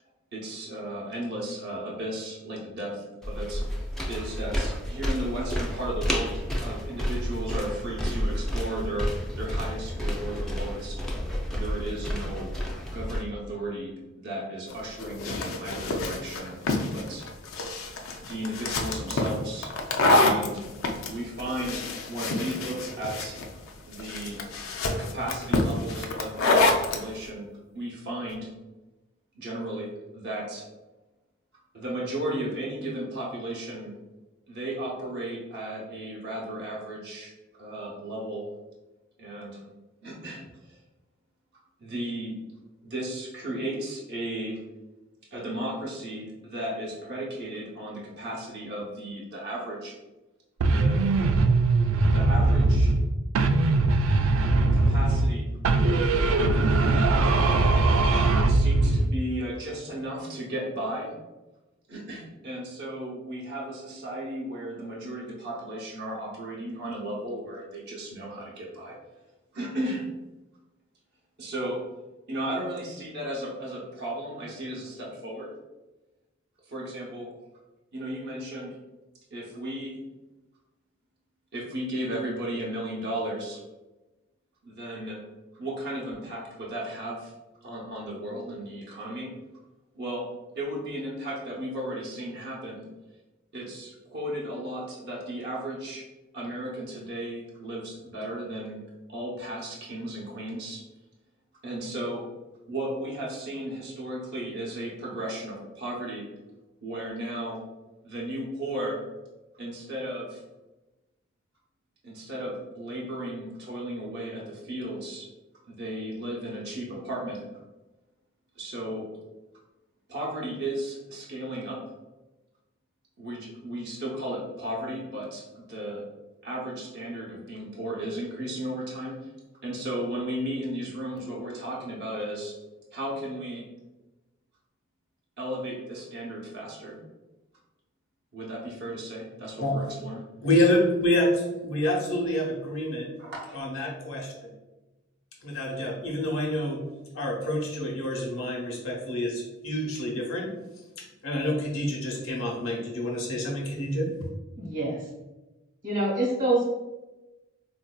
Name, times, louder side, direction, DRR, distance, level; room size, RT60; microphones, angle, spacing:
voice 1, 0.3-3.6 4.1-9.1 9.4-11.0 11.5-12.5 12.9-13.9 14.2-16.6 16.9-17.2 18.2-19.7 20.2-23.4 23.9-24.4 25.0-27.4 27.7-28.5 29.3-29.9 30.1-30.6 31.7-33.9 34.5-38.4 39.2-39.6 40.0-40.8 41.8-42.3 42.8-44.6 45.3-49.9 50.7-51.1 52.1-52.9 54.7-55.5 56.2-57.7 58.5-61.1 61.9-68.9 69.5-70.0 71.4-71.8 72.3-75.5 76.7-77.3 77.9-78.7 79.3-80.0 81.5-83.6 84.6-85.2 85.5-87.3 87.6-89.3 89.9-90.2 90.6-92.8 93.5-96.0 96.3-98.8 99.1-100.8 101.6-102.2 102.7-106.2 106.8-107.6 108.0-109.0 109.5-110.4 112.0-115.3 115.7-117.4 118.6-119.1 120.1-121.8 123.2-126.0 126.4-129.1 129.6-132.5 132.9-133.6 135.4-137.0 138.3-140.2 143.2-143.6, right 1 dB, 55° right, -4 dB, 0.7 m, -35 dB
sound 1, 3.2-13.2, equal, 5° left, 0.4 m, -30 dB
sound 2, 14.7-27.0, left 2 dB, 75° left, 0.4 m, -27 dB
sound 3, 50.6-53.1 53.3-55.4 55.6-59.1, right 2 dB, 75° right, 0.3 m, -21 dB
voice 2, 140.4-143.1 143.5-144.3 145.4-146.8 147.1-150.5 151.2-154.1, left 1 dB, 90° left, -2 dB, 0.9 m, -27 dB
voice 3, 154.6-155.0 155.8-156.7, right 2 dB, 40° right, -3 dB, 1.1 m, -25 dB
4.0 x 2.6 x 2.2 m, 1.1 s
head